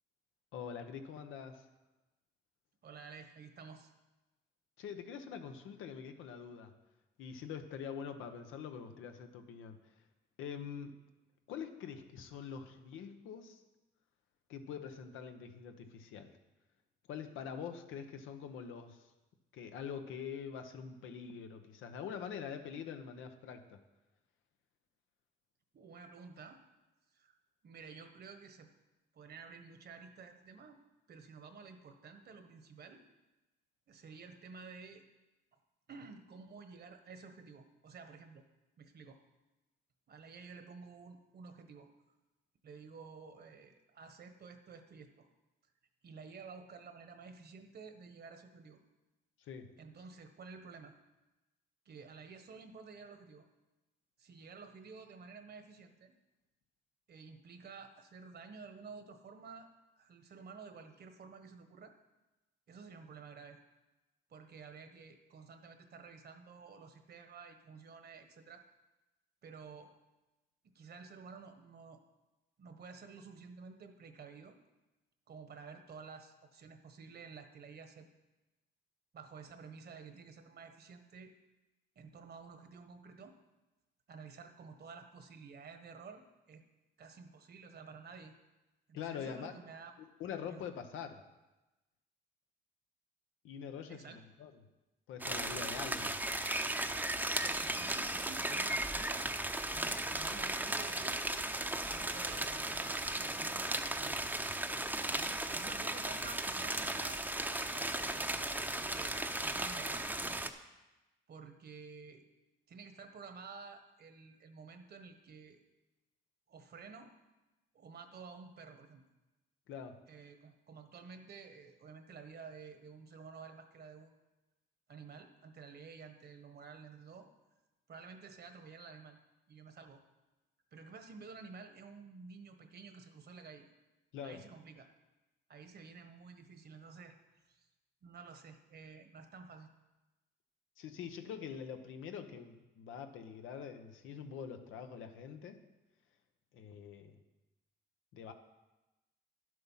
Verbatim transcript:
Hola, Cris, ¿cómo andás? Hola, Ale, aquí estamos. Che, te quería hacer una consulta que me quedé con la duda. Y siento que estaría bueno para pensarlo, pero me gustaría saber tu opinión. Em, ¿cuáles crees que son los riesgos que puede presentar la inteligencia artificial? ¿Cuáles para vos crees que son como los que algo que va a ser un peligro, quizás? De alguna manera, ¿eh? Peligro de manera abstracta. Uh, buena pregunta. Mira, yo creo que se podrían abrir muchas aristas de este tema, pero si nos vamos a lo importante, a lo principal, sería el tema de cómo llegar a ese objetivo. O sea, por ejemplo, me explico. A la I A yo le pongo un, un objetivo. Le digo, eh, haz esto, esto, esto y esto. Y la I A va a buscar la manera más eficiente de llegar a ese objetivo. Sí. Entonces, ¿cuál es el problema? Que a la I A solo le importa llegar al objetivo. Si llegar al objetivo de manera más eficiente eh, implica hacer daño de alguna u otra forma al ser humano de cualquier forma que se te ocurra, eso sería un problema grave, porque habría que constantemente estar revisando los sistemas y que funcione, etcétera. Pero quizás el ser humano no, no, no puede ser lo suficientemente precavido como para ver todas las opciones posibles en las que la I A se, bajo esa premisa de que tiene que ser más eficiente en torno a un objetivo en concreto, analizar como todas las posibilidades de error es casi imposible, o sea, para nadie. Entonces Claro, y eso es lo además, que me da u- un error puede miedo. pasar. Y un error ya es un Exacto. montón. Puede ser la vida de alguien. Exactamente. Entonces, no, no es necesario decir esto de la inteligencia artificial es mala, es mala. No, es necesario solamente enseñársela eh, para que aprenda ella. Porque tiene que estar programada el, el momento en el que o freno o mato a un perro, por ejemplo. Claro. Eh, como, como actualmente, eh, obviamente la vida de, de un ser humano vale más que la de un animal, ante la ley, ante lo moral, ante todo, probablemente sea atropellar al animal y yo me salvo. Pero ¿qué pasa si en vez de un animal es un niño pequeño que se cruzó en la calle? Ahí se Claro. complica, ahí se viene muy difícil, entonces no lo sé, eh, no es tan fácil. Sí, sí, yo creo que lo lo primero que va a peligrar en sí es un poco los trabajos de la gente. eh, de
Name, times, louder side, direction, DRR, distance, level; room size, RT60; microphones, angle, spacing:
voice 1, 0.5-1.6 4.8-6.7 7.2-9.8 10.4-10.9 11.5-13.6 14.5-16.4 17.1-19.1 19.5-23.8 49.4-49.7 88.9-89.5 90.0-91.2 93.4-94.5 95.1-96.2 119.7-120.0 134.1-134.4 140.8-145.6 146.5-147.2 148.1-148.3, left 7 dB, 90° left, 7 dB, 1.0 m, -45 dB
voice 2, 2.8-3.9 25.7-26.6 27.1-27.4 27.6-28.7 29.1-30.8 31.1-33.0 33.9-35.0 35.9-38.4 38.8-39.2 40.1-41.9 42.6-45.3 46.0-48.8 49.8-50.9 51.8-53.5 54.2-56.1 57.1-59.7 60.0-61.9 62.7-63.6 64.3-68.6 69.4-69.9 70.6-72.0 72.6-74.6 75.3-78.1 79.1-81.3 81.9-83.3 84.1-86.6 87.0-88.4 88.9-90.0 90.5-90.7 93.9-94.2 97.2-99.3 99.7-101.2 101.8-104.4 105.1-107.2 107.7-110.5 111.3-112.3 112.7-115.6 116.5-117.1 117.7-119.0 120.1-124.1 124.9-127.3 127.9-129.2 129.5-130.0 130.7-133.7 134.2-134.9 135.5-137.1 137.5-137.7 138.0-139.7, right 5 dB, 55° right, 7 dB, 1.3 m, -52 dB
sound 1, 95.2-110.5, right 1 dB, 10° right, 0.7 m, -36 dB
11.0 x 7.8 x 5.6 m, 1.0 s
cardioid pair, 90°, 20 cm